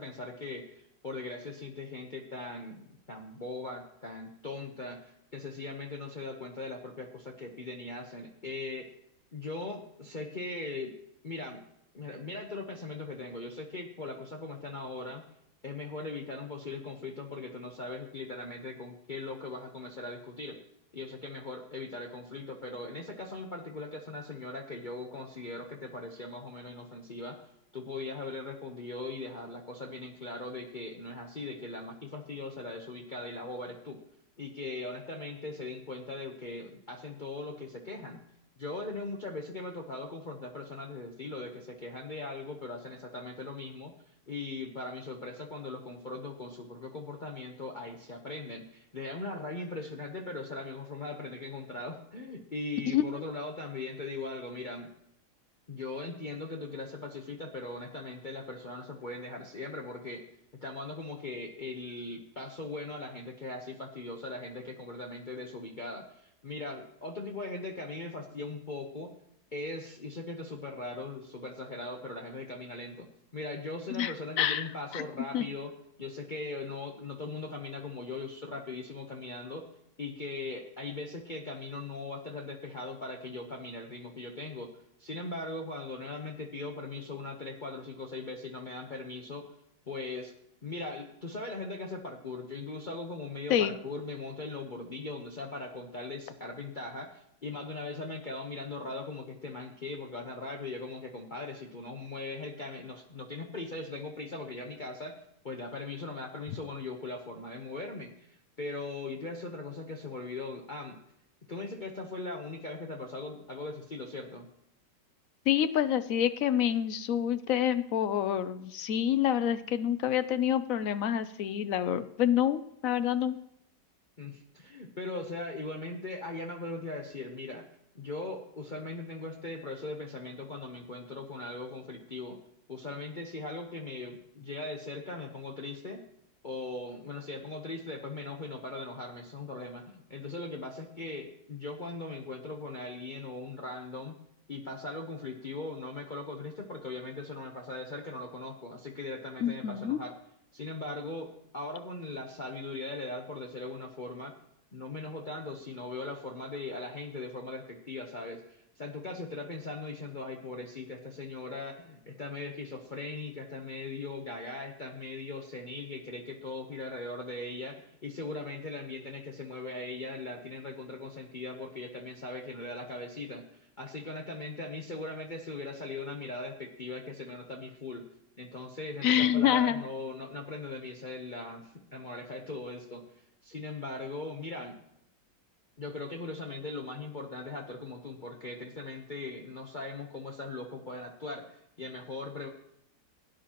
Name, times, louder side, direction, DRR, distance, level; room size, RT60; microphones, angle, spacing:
voice 1, 0.0-8.9 9.3-11.0 11.2-11.6 11.9-15.3 15.6-20.6 20.9-27.4 27.7-34.0 34.4-38.2 38.6-43.9 44.3-54.9 55.7-60.2 60.6-69.1 69.5-75.7 76.0-79.7 80.0-84.7 85.0-89.5 89.9-90.3 90.6-111.0 111.5-114.5 124.2-127.7 127.9-132.4 132.7-136.0 136.4-144.2 144.5-150.1 150.5-154.3 154.7-178.0 178.4-184.8 185.8-192.5, left 3 dB, 35° left, 0 dB, 1.0 m, -40 dB
voice 2, 74.0-74.6 74.9-75.0 75.3-75.4 93.5-93.8 115.5-123.4 149.4-150.0 179.0-179.8, left 10 dB, 65° left, 13 dB, 0.9 m, -27 dB
17.0 x 10.0 x 2.9 m, 0.77 s
omnidirectional pair, 1.8 m